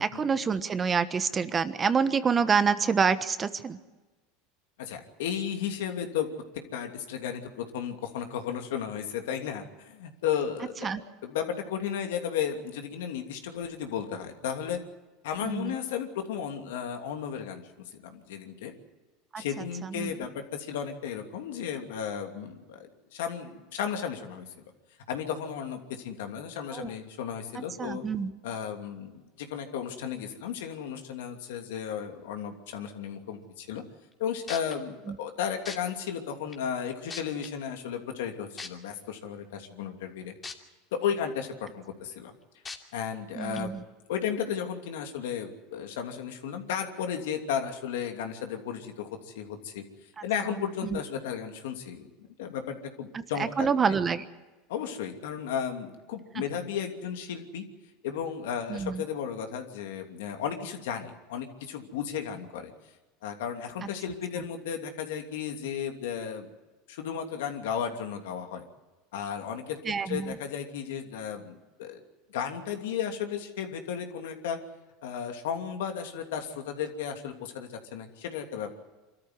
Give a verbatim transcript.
এখনো শুনছেন ওই আর্টিস্টের গান। এমন কি কোন গান আছে বা আর্টিস্ট আছেন? আচ্ছা, এই হিসেবে তো প্রত্যেকটা আর্টিস্টের গানই তো প্রথম কখনো, কখনো শোনা হইছে, তাই না? তো আচ্ছা। ব্যাপারটা কঠিন হয়ে যায়। তবে যদি কিনা নির্দিষ্ট করে যদি বলতে হয়, তাহলে আমার হুম, মনে হুম। আছে আমি প্রথম অন আ অর্ণবের গান শুনছিলাম যেদিনকে। আচ্ছা, আচ্ছা। সেদিনকে হুম, হুম। ব্যাপারটা ছিল অনেকটা এরকম যে আ উম আ সাম সামনাসামনি শোনা হয়েছিল। আমি তখন অর্ণবকে চিনতাম না। ও! সামনাসামনি শোনা হয়েছিল। আচ্ছা, তো হুম। আম যেকোনো একটা অনুষ্ঠানে গেছিলাম। সেখানে অনুষ্ঠানে হচ্ছে যে অর্ণব সামনাসামনি মুখোমুখি ছিল। এবং সে আ হুম। ও তার একটা গান ছিল তখন আ একুশে টেলিভিশনে আসলে প্রচারিত হচ্ছিল। 'ব্যস্ত শহরে কাছে কোন একটা ভিড়ে।' তো ওই গানটা সে পারফর্ম করতেছিল। অ্যান্ড হুম, হুম, আম হুম। ওই টাইমটাতে যখন কিনা আসলে আ সামনাসামনি শুনলাম, তারপরে যেয়ে তার আসলে গানের সাথে পরিচিত হচ্ছি, হচ্ছি। না আচ্ছা, এখন পর্যন্ত হুম। আসলে তার গান শুনছি। এটা ব্যাপারটা খুব আচ্ছা, চমৎকার এখনো ভালো লাগে। অবশ্যই। কারণ আম খুব হ্যাঁ। মেধাবী একজন শিল্পী এবং আ হুম, হুম। সবচাইতে বড় কথা যে আ অনেক কিছু জানে, অনেক কিছু বুঝে গান করে। আ কারণ এখনকার আচ্ছা, আচ্ছা। শিল্পীদের মধ্যে দেখা যায় কি যে দ্যা শুধুমাত্র গান গাওয়ার জন্য গাওয়া হয়। আর অনেকের হ্যাঁ, ক্ষেত্রে হ্যাঁ। দেখা যায় কি যে আম আ গানটা দিয়ে আসলে সে ভেতরে কোনো একটা আ সংবাদ আসলে তার শ্রোতাদেরকে আসলে পৌঁছাতে চাচ্ছে নাকি সেটার একটা ব্যাপার।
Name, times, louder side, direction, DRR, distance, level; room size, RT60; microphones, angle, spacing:
voice 1, 0.0-3.8 10.8-11.0 15.4-15.8 19.3-19.4 19.8-20.1 26.7-26.9 27.5-28.3 35.1-35.2 43.3-43.8 50.8-51.0 53.3-54.2 58.7-59.0 63.8-63.9 69.8-70.4, right 6 dB, 25° right, 12 dB, 1.2 m, -27 dB
voice 2, 4.8-6.3 6.7-10.9 11.2-14.8 15.2-17.6 18.0-18.7 19.4-24.5 25.1-28.0 28.4-33.8 34.2-40.3 40.9-42.3 42.9-49.8 50.2-52.1 52.4-53.7 54.7-57.6 58.0-62.7 63.2-66.5 66.9-68.6 69.1-69.8 70.1-72.0 72.3-74.6 75.0-78.7, left 8 dB, 80° left, 5 dB, 2.8 m, -34 dB
sound 1, 34.1-34.2 34.5-34.7 35.7-35.8 36.5-36.6 37.1-37.5 38.6-38.7 40.4-40.5 41.1-41.2 42.7-42.8 43.5-43.6, left 4 dB, 25° left, 2.8 m, -38 dB
25.0 x 13.5 x 9.6 m, 1.2 s
supercardioid pair, 110°, 0 cm